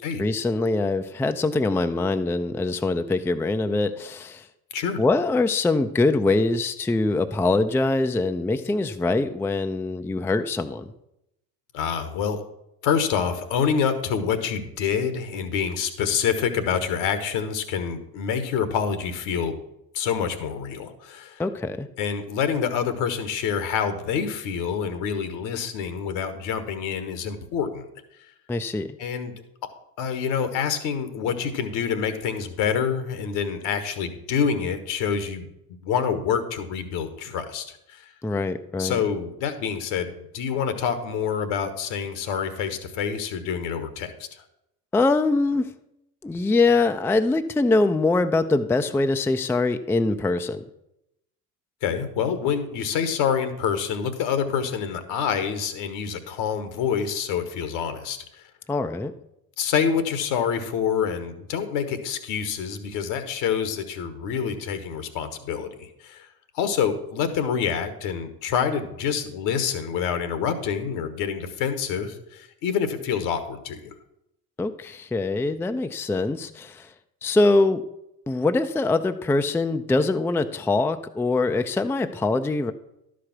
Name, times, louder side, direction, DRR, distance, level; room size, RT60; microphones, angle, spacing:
voice 1, 0.2-4.5 5.0-10.9 21.4-21.9 28.5-28.9 38.2-39.0 44.9-45.7 46.2-50.6 58.7-59.1 74.6-76.9 77.2-77.8 78.3-82.7, left 3 dB, 5° left, 9 dB, 0.4 m, -23 dB
voice 2, 11.7-12.4 12.8-19.6 19.9-21.4 22.0-27.8 29.0-29.3 30.0-35.5 35.8-38.1 38.8-44.1 51.8-58.4 59.6-66.3 66.5-73.9, left 7 dB, 65° left, 10 dB, 1.4 m, -27 dB
11.5 x 5.1 x 5.9 m, 0.83 s
hypercardioid pair, 60°, 47 cm